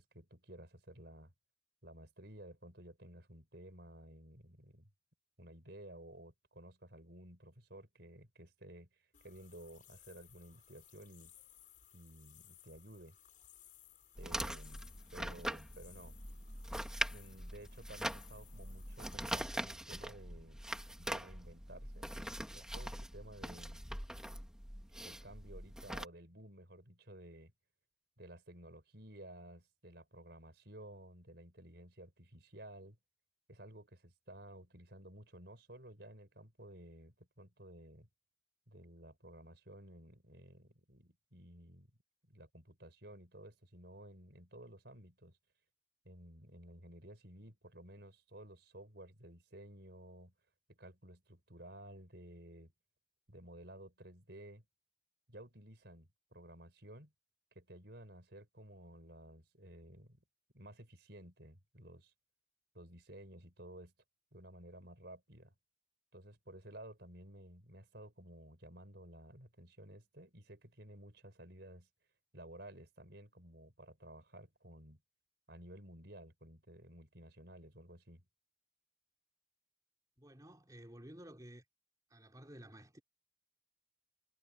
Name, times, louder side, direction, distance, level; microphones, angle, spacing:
voice 1, 0.0-1.3 1.8-4.9 5.4-11.3 11.9-13.2 14.2-14.9 15.1-16.2 17.1-20.6 21.0-22.1 22.5-23.8 25.0-27.5 28.2-33.0 33.5-38.1 38.7-41.9 42.2-45.4 46.1-50.3 50.7-52.7 53.3-54.6 55.3-57.1 57.6-60.2 60.5-62.1 62.7-63.9 64.3-65.5 66.1-71.9 72.3-75.0 75.5-78.3, right 1 dB, 60° right, 5.4 m, -54 dB
sound 1, 9.1-19.1, left 11 dB, 45° left, 7.9 m, -61 dB
sound 2, 14.2-26.1, equal, 5° right, 1.7 m, -43 dB
voice 2, 80.2-81.6 82.1-83.0, equal, 20° right, 3.1 m, -53 dB
head